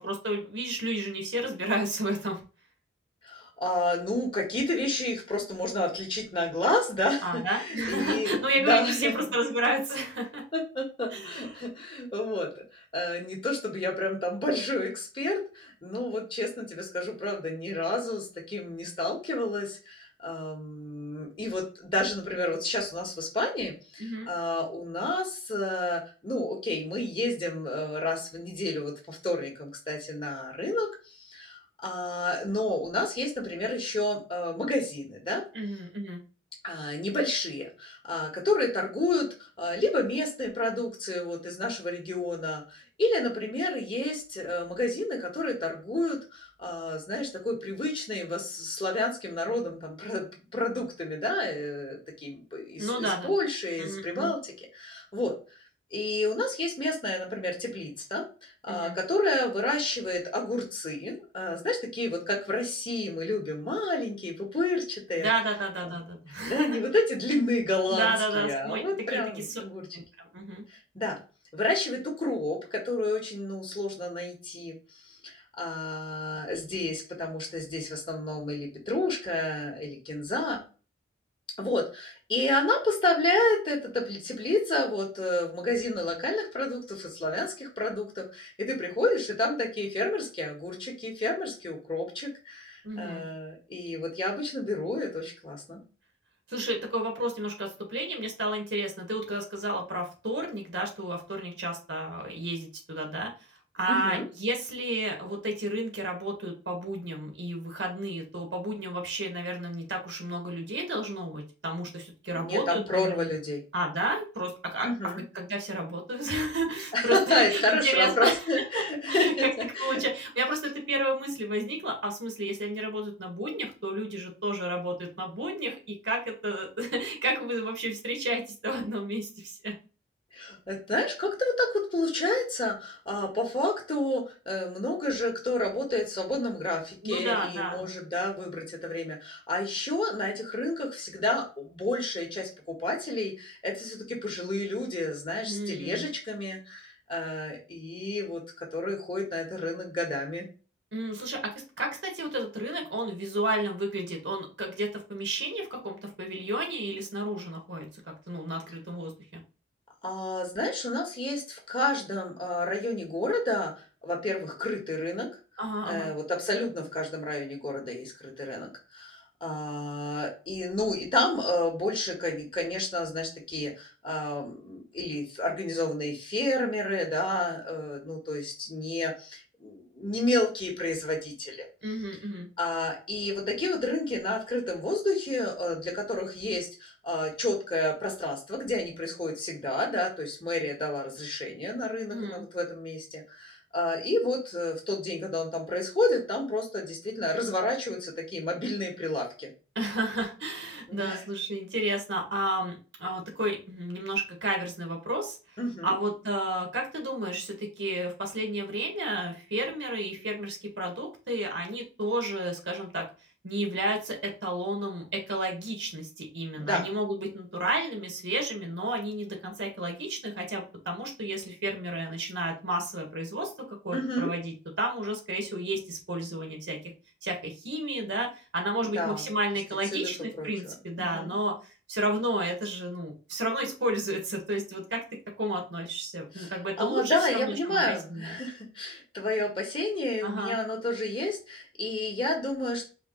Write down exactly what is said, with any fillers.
Просто, видишь, люди же не все разбираются в этом. А, ну, какие-то вещи, их просто можно отличить на глаз, да. А, да? И Ну, я говорю, да. не все просто разбираются. Вот. Э, не то чтобы я прям там большой эксперт, но вот честно тебе скажу, правда, ни разу с таким не сталкивалась. Ам, и вот даже, например, вот сейчас у нас в Испании, Мгм. а, у нас, э, ну, окей, мы ездим, э, раз в неделю, вот по вторникам, кстати, на рынок, а, но у нас есть, например, еще, э, магазины, да. Мгм, мгм. А, небольшие, а, которые торгуют, а, либо местной продукцией вот из нашего региона, или, например, есть, э, магазины, которые торгуют, а, знаешь, такой привычной вос славянским народам там про продуктами, да, э, такие п из Ну из да, да. Польши, из Мгм, мгм. Прибалтики. Вот. И у нас есть местная, например, теплица, а, Мгм. которая выращивает огурцы. А, знаешь, такие вот, как в России мы любим, маленькие, пупырчатые. Да-да-да-да-да-да. Ам, да, не вот эти длинные Да-да-да, голландские, с а мой вот такие такие прям сочные огурчики. прям. Мгм. Да, выращивает укроп, который очень, ну, сложно найти, а, здесь, потому что здесь в основном или петрушка, или кинза. Вот. И она поставляет, эта топли теплица, вот, э, в магазины локальных продуктов и славянских продуктов. И ты приходишь, и там такие фермерские огурчики, фермерский укропчик. Мгм. Э, и вот я обычно беру, и это очень классно. Слушай, такой вопрос, немножко отступление, мне стало интересно. Ты вот когда сказала про вторник, да, что вы во вторник часто ездите туда, да. А Мгм. если вот эти рынки работают по будням и в выходные, то по будням вообще, наверно, не так уж и много людей должно быть, потому что всё-таки Нет, там работают прорва люди. людей. А, да? Просто, а а а к Мгм. когда все работают? Просто Это хороший интересно, вопрос. как так получа У меня просто это первая мысль возникла. А в смысле, если они работают на буднях, то люди же тоже работают на буднях, и как это как вы вообще встречаетесь-то в одном месте все? Э, знаешь, как-то вот так вот получается. А, по факту, э, много же кто работает в свободном Ну графике да, и да. может, да, выбрать это время. А еще на этих рынках всегда большая часть покупателей- это всё-таки пожилые люди, знаешь, с М. тележечками, э, и вот которые ходят на этот рынок годами. М, слушай, а кс как, кстати, вот этот рынок, он визуально выглядит? Он как где-то в помещении в каком-то, в павильоне или снаружи находится как-то, ну, на открытом воздухе? А, знаешь, у нас есть в каждом, а, районе города, во-первых, крытый рынок. Ага, Э, ага. вот абсолютно в каждом районе города есть крытый рынок. А, и, ну, и там, э, больше, кони конечно, знаешь, такие, ам, или ф организованные фермеры, да, э, ну, то есть не не мелкие производители. Мгм, мгм. А, и вот такие вот рынки на открытом воздухе, э, для которых есть, а, четкое пространство, где они происходят всегда, да, то есть мэрия дала разрешение на рынок, на Мгм. вот в этом месте. А, и вот, э, в тот день, когда он там происходит, там просто действительно разворачиваются такие мобильные прилавки. Да, слушай, интересно. Ам, а, такой, м, немножко каверзный вопрос. А Мгм. вот, а, как ты думаешь, всё-таки в последнее время фермеры и фермерские продукты, они тоже, скажем так, не являются эталоном экологичности именно? Они Да. могут быть натуральными, свежими, но они не до конца экологичны, хотя бы потому, что если фермеры начинают массовое производство какое-то Мгм. проводить, то там уже, скорее всего, есть использование всяких всякой химии, да. Она может быть Да, максимально пестицидов и экологичной, в прочего. принципе, да, Мгм. но всё равно это же, ну, всё равно используется. То есть вот как ты к такому относишься? Ну, как бы это А, лучше да, всё я равно, чем понимаю магазинное? твое опасение, и у Ага. меня оно тоже есть. И я думаю, ш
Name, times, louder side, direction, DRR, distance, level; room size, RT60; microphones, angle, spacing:
voice 1, 0.0-2.4 7.2-10.4 11.1-11.7 24.0-24.3 35.5-36.2 52.8-53.3 53.8-54.3 58.7-58.9 65.2-66.8 67.9-68.8 69.1-69.2 69.5-69.6 69.9-70.0 70.3-70.6 92.8-93.2 96.5-103.3 103.7-113.3 113.7-114.9 115.3-118.6 119.1-119.5 119.8-129.8 137.0-137.9 145.5-146.1 150.9-157.9 158.3-159.4 165.6-166.1 181.8-182.5 192.1-192.4 199.7-205.4 205.8-213.0 213.4-226.8 227.2-231.5 231.9-235.0 235.4-238.4 240.2-240.6, right 1 dB, 85° right, 3 dB, 1.7 m, -31 dB
voice 2, 3.2-9.1 10.5-35.4 36.6-55.3 55.9-65.3 65.8-65.9 66.3-69.9 70.7-71.2 71.5-74.7 75.0-80.6 81.6-95.8 103.9-104.2 112.4-113.6 114.8-115.2 116.9-119.5 119.7-120.0 130.3-150.5 160.0-165.3 165.8-181.7 182.6-199.5 200.9-201.2 205.6-205.9 216.6-216.8 223.9-224.3 228.8-229.2 229.9-230.1 230.4-231.3 236.3-236.5 236.8-242.8, left 2 dB, 30° left, 0 dB, 1.6 m, -30 dB
5.0 x 3.3 x 3.2 m, 0.33 s
head